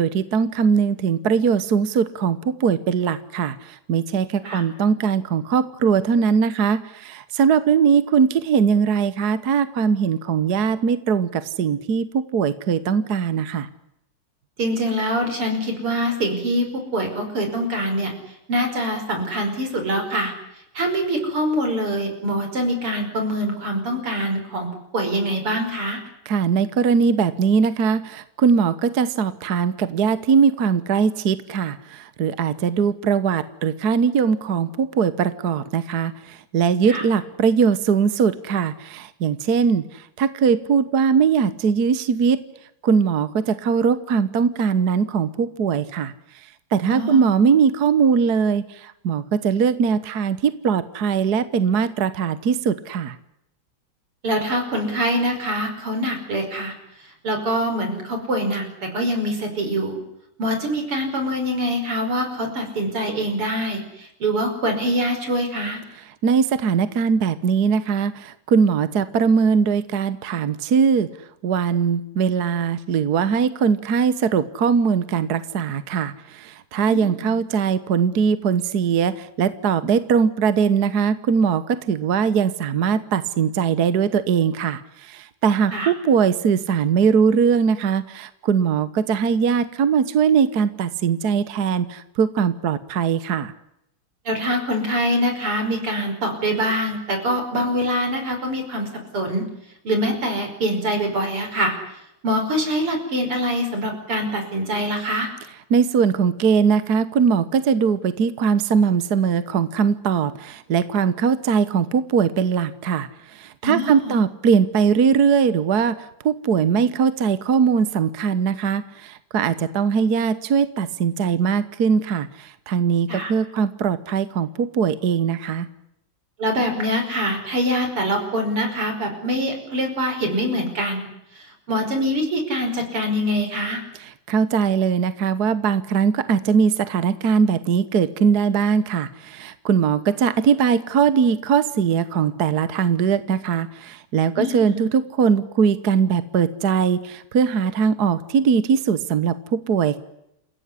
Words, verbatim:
โดยที่ต้องคำนึงถึงประโยชน์สูงสุดของผู้ป่วยเป็นหลักค่ะไม่ใช่แค่คค่ะ วามต้องการของครอบครัวเท่านั้นนะคะสำหรับเรื่องนี้คุณคิดเห็นอย่างไรคะถ้าความเห็นของญาติไม่ตรงกับสิ่งที่ผู้ป่วยเคยต้องการนะคะจริงๆแล้วดิฉันคิดว่าสิ่งที่ผู้ป่วยเขาเคยต้องการเนี่ยน่าจะสำคัญที่สุดแล้วค่ะถ้าไม่มีข้อมูลเลยหมอจะมีการประเมินความต้องการของผู้ป่วยยังไงบ้างคะค่ะในกรณีแบบนี้นะคะคุณหมอก็จะสอบถามกับญาติที่มีความใกล้ชิดค่ะหรืออาจจะดูประวัติหรือค่านิยมของผู้ป่วยประกอบนะคะและยึดหลักประโยชน์สูงสุดค่ะอย่างเช่นถ้าเคยพูดว่าไม่อยากจะยื้อชีวิตคุณหมอก็จะเคารพความต้องการนั้นของผู้ป่วยค่ะแต่ถ้าอ๋อคุณหมอไม่มีข้อมูลเลยหมอก็จะเลือกแนวทางที่ปลอดภัยและเป็นมาตรฐานที่สุดค่ะ แล้วถ้าคนไข้นะคะเขาหนักเลยค่ะแล้วก็เหมือนเขาป่วยหนักแต่ก็ยังมีสติอยู่หมอจะมีการประเมินยังไงคะว่าเขาตัดสินใจเองได้หรือว่าควรให้ญาติช่วยคะในสถานการณ์แบบนี้นะคะคุณหมอจะประเมินโดยการถามชื่อวันเวลาหรือว่าให้คนไข้สรุปข้อมูลการรักษาค่ะถ้ายังเข้าใจผลดีผลเสียและตอบได้ตรงประเด็นนะคะคุณหมอก็ถือว่ายังสามารถตัดสินใจได้ด้วยตัวเองค่ะแต่หากผู้ค่ะป่วยสื่อสารไม่รู้เรื่องนะคะคุณหมอก็จะให้ญาติเข้ามาช่วยในการตัดสินใจแทนเพื่อความปลอดภัยค่ะ แล้วถ้าคนไข้นะคะมีการตอบได้บ้างแต่ก็บางเวลานะคะก็มีความสับสนหรือแม้แต่เปลี่ยนใจบ่อยๆอะค่ะหมอเขาใช้หลักเกณฑ์อะไรสำหรับการตัดสินใจล่ะคะในส่วนของเกณฑ์นะคะคุณหมอก็จะดูไปที่ความสม่ำเสมอของคำตอบและความเข้าใจของผู้ป่วยเป็นหลักค่ะอ๋ถ้าคำตอบอ เปลี่ยนไปเรื่อยๆหรือว่าผู้ป่วยไม่เข้าใจข้อมูลสำคัญนะคะก็อาจจะต้องให้ญาติช่วยตัดสินใจมากขึ้นค่ะทางนี้ก็ค่ะเพื่อความปลอดภัยของผู้ป่วยเองนะคะ แล้วแบบเนี้ยค่ะถ้าญาติแต่ละคนนะคะแบบไม่เขาเรียกว่าเห็นไม่เหมือนกันหมอจะมีวิธีการจัดการยังไงคะเข้าใจเลยนะคะว่าบางครั้งก็อาจจะมีสถานการณ์แบบนี้เกิดขึ้นได้บ้างค่ะคุณหมอก็จะอธิบายข้อดีข้อเสียของแต่ละทางเลือกนะคะแล้วก็เชิญทุกๆคนคุยกันแบบเปิดใจเพื่อหาทางออกที่ดีที่สุดสำหรับผู้ป่วย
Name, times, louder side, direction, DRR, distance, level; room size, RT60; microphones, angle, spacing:
voice 1, 0.0-13.7 26.3-42.4 42.8-46.1 46.7-53.2 66.2-71.1 71.4-93.5 105.7-125.7 134.3-150.0, right 6 dB, 50° right, 13 dB, 1.5 m, -20 dB
voice 2, 14.6-18.1 18.5-20.3 20.7-26.0 36.9-37.0 46.8-47.3 54.2-56.7 57.2-60.0 60.4-65.8 76.9-77.3 85.7-85.9 94.3-99.5 99.8-101.7 102.2-105.3 113.6-114.1 123.1-123.3 126.4-133.8 144.3-144.9, equal, 85° right, 5 dB, 6.3 m, -24 dB
29.0 x 16.5 x 9.8 m, 0.83 s
omnidirectional pair, 2.4 m